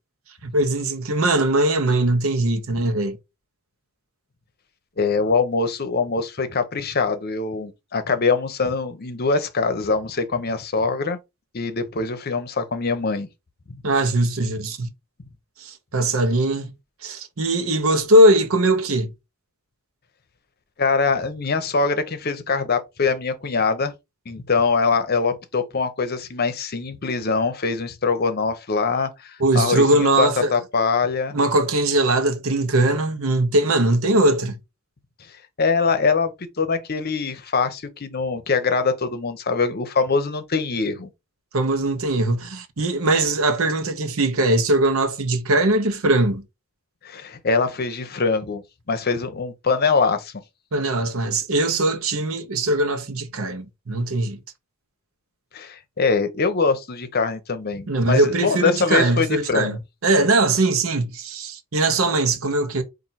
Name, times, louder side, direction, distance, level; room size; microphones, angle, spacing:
voice 1, 0.4-3.2 13.8-14.9 15.6-16.7 17.0-19.1 29.4-30.5 31.3-34.6 41.5-46.4 50.7-54.4 57.9-62.8, right 1 dB, 85° right, 0.9 m, -20 dB
voice 2, 5.0-11.2 11.5-13.3 13.7-13.8 20.8-23.9 24.3-31.4 35.6-41.1 47.0-48.6 48.9-50.3 55.5-59.8, left 4 dB, 50° left, 0.8 m, -23 dB
4.4 x 2.6 x 4.1 m
head